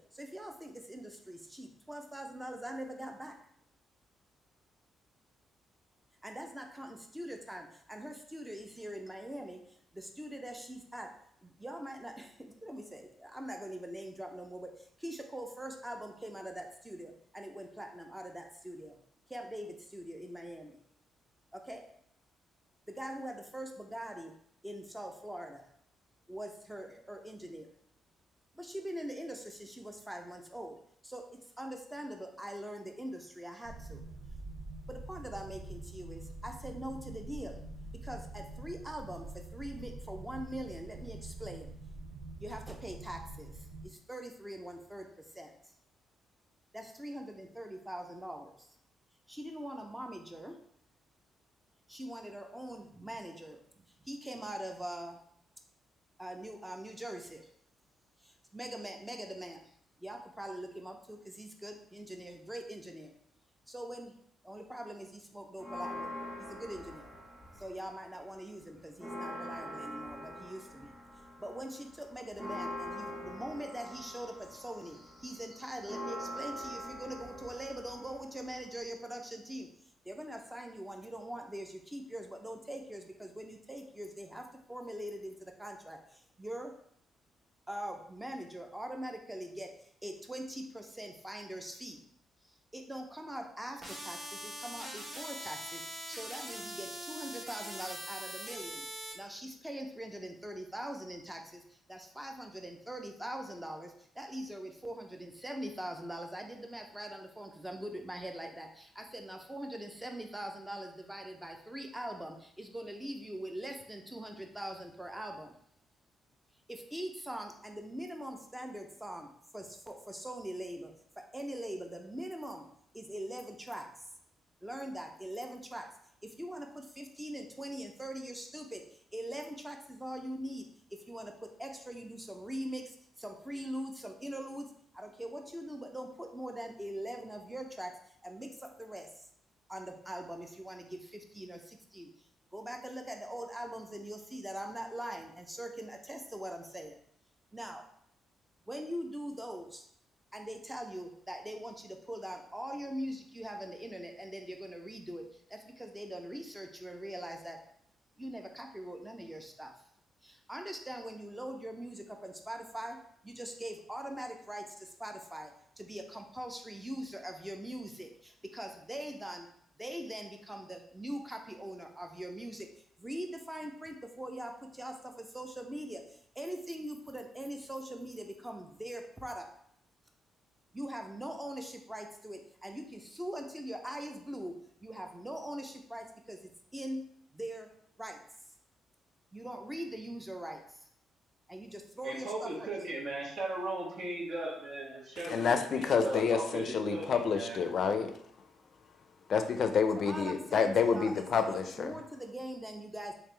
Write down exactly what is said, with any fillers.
So if y'all think this industry is cheap, twelve thousand dollars I never got back. And that's not counting studio time. And her studio is here in Miami. The studio that she's at, y'all might not, let me say, I'm not going to even name drop no more, but Keisha Cole's first album came out of that studio, and it went platinum out of that studio. Camp David studio in Miami. Okay? The guy who had the first Bugatti in South Florida was her, her engineer. But she's been in the industry since she was five months old. So it's understandable I learned the industry, I had to. But the point that I'm making to you is, I said no to the deal. Because at three albums for three for one million, let me explain. You have to pay taxes. It's thirty-three and one third percent. That's three hundred thirty thousand dollars. She didn't want a momager. She wanted her own manager. He came out of uh, uh, New um, New Jersey. Mega man, Mega the Man. Y'all could probably look him up too, because he's good engineer, great engineer. So when the only problem is he smoked dope a lot. He's a good engineer. So y'all might not want to use him because he's not reliable anymore, but he used to be. But when she took Mega the Man, and he, the moment that he showed up at Sony, he's entitled. Let me explain to you, if you're going to go to a label, don't go with your manager or your production team. They're going to assign you one. You don't want theirs. You keep yours, but don't take yours, because when you take yours, they have to formulate it into the contract. Your uh, manager automatically get a twenty percent finder's fee. It don't come out after taxes, it come out before taxes. So that means he gets two hundred thousand dollars out of the million. Now she's paying three hundred thirty thousand dollars in taxes. That's five hundred thirty thousand dollars. That leaves her with four hundred seventy thousand dollars. I did the math right on the phone because I'm good with my head like that. I said, now four hundred seventy thousand dollars divided by three albums is going to leave you with less than two hundred thousand dollars per album. If each song, and the minimum standard song for, for, for Sony label, for any label, the minimum is eleven tracks. Learn that, eleven tracks. If you want to put fifteen and twenty and thirty, you're stupid. eleven tracks is all you need. If you want to put extra, you do some remix, some preludes, some interludes. I don't care what you do, but don't put more than eleven of your tracks and mix up the rest on the album if you want to give fifteen or sixteen. Go back and look at the old albums and you'll see that I'm not lying, and Sir can attest to what I'm saying. Now, when you do those, and they tell you that they want you to pull down all your music you have on the internet and then they're going to redo it, that's because they done research you and realize that you never copyright none of your stuff. Understand, when you load your music up on Spotify, you just gave automatic rights to Spotify to be a compulsory user of your music, because they done They then become the new copy owner of your music. Read the fine print before y'all put y'all stuff in social media. Anything you put on any social media becomes their product. You have no ownership rights to it, and you can sue until your eye is blue. You have no ownership rights because it's in their rights. You don't read the user rights, and you just throw your stuff in. Man. Chateron cleaned up, man. And that's because they essentially published it, right? That's because they would be the that, they would be the publisher. More to the game than you guys.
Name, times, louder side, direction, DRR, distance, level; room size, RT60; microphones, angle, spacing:
voice 1, 0.0-3.4 6.2-9.6 9.9-11.1 11.4-19.0 19.3-20.8 21.5-21.8 22.9-24.3 24.6-25.7 26.3-27.7 28.5-30.8 31.0-34.0 34.9-37.6 37.9-41.7 42.4-45.5 46.7-48.7 49.3-50.6 51.9-55.2 56.2-57.5 58.2-59.7 60.0-63.1 63.7-64.2 64.4-66.1 66.4-67.1 67.6-70.9 71.4-79.7 80.0-86.7 87.7-89.7 90.0-92.0 92.7-115.6 116.7-122.7 122.9-124.1 124.6-125.9 126.2-137.9 138.2-139.2 139.7-142.1 142.5-147.0 147.5-147.8 148.7-149.9 150.3-157.6 158.2-159.7 160.2-163.0 163.2-169.5 169.8-172.7 173.0-179.5 180.7-187.0 187.3-187.7 188.0-188.2 189.3-190.8 191.5-193.0 199.9-203.1, right 1 dB, 10° right, 3 dB, 0.6 m, -42 dB
sound 1, 33.6-43.9, right 2 dB, 70° right, 0.7 m, -45 dB
Church bell, 65.6-68.0 68.3-68.4 68.7-78.8, left 1 dB, 10° left, 1.2 m, -44 dB
sound 2, 93.8-99.1, equal, 25° right, 1.2 m, -42 dB
voice 2, 192.0-197.6, right 2 dB, 50° right, -3 dB, 1.2 m, -38 dB
voice 3, 195.3-198.1 199.3-201.9, left 6 dB, 55° left, 8 dB, 0.4 m, -28 dB
3.5 x 2.9 x 3.3 m, 0.68 s
cardioid pair, 90°, 0 cm